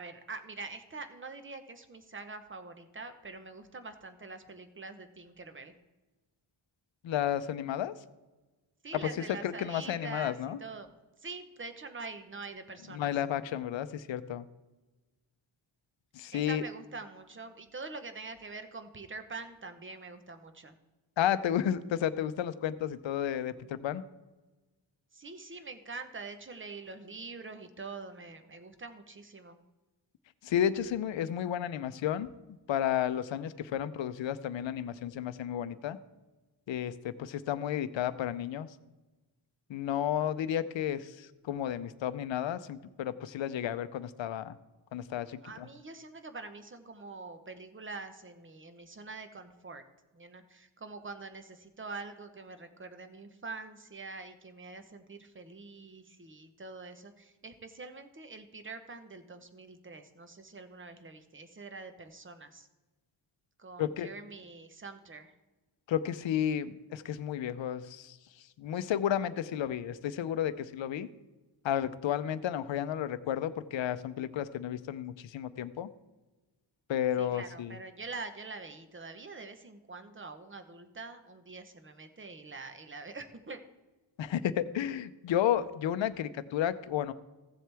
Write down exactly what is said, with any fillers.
A ver, ah, mira, esta no diría que es mi saga favorita, pero me gustan bastante las películas de Tinkerbell. ¿Las animadas? Sí, Ah, pues las sí, de sé, las creo que nomás hay animadas, haditas y ¿no? todo. Sí, de hecho no hay, no hay de No hay personas. live action, ¿verdad? Sí, es cierto. Esas me Sí. gustan mucho. Y todo lo que tenga que ver con Peter Pan también me gusta mucho. Ah, ¿te, gus- o sea, ¿te gustan los cuentos y todo de, de Peter Pan? Sí, sí, me encanta. De hecho leí los libros y todo. Me, me gustan muchísimo. Sí, de hecho sí muy- es muy buena animación. Para los años que fueron producidas también la animación se me hace muy bonita. Este, pues sí está muy dedicada para niños. No diría que es como de mis top ni nada, simp- pero pues sí las llegué a ver cuando estaba, cuando estaba A chiquito. mí yo siento que para mí son como películas en mi, en mi zona de confort, you know. Como cuando necesito algo que me recuerde a mi infancia y que me haga sentir feliz y todo eso. Especialmente el Peter Pan del dos mil tres, no sé si alguna vez lo viste. Ese era de personas, Creo con que, Jeremy Sumter. creo que sí, es que es muy viejo. es- muy seguramente sí lo vi, estoy seguro de que sí lo vi. Actualmente a lo mejor ya no lo recuerdo porque ah, son películas que no he visto en muchísimo tiempo, Sí, pero claro, sí. pero yo la, yo la veí todavía de vez en cuando, aún adulta, un día se me mete y la, y la veo. Yo, yo una caricatura, que- bueno.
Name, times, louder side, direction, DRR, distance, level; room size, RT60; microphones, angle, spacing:
voice 1, 0.0-5.7 8.8-10.9 11.2-13.2 16.3-20.8 25.1-29.6 45.4-49.8 50.1-62.7 63.6-65.3 77.2-83.6, right 3 dB, 25° right, 9 dB, 0.9 m, -45 dB
voice 2, 7.0-7.9 9.4-10.6 12.9-14.5 16.1-16.6 21.2-24.0 30.4-32.3 32.7-36.0 36.7-38.7 39.7-44.6 44.9-45.7 63.8-64.1 65.9-68.2 68.6-71.1 71.6-75.9 76.9-77.7 84.2-87.1, left 10 dB, 70° left, 13 dB, 0.7 m, -32 dB
15.5 x 7.5 x 3.4 m, 1.1 s
wide cardioid pair, 115°, 46 cm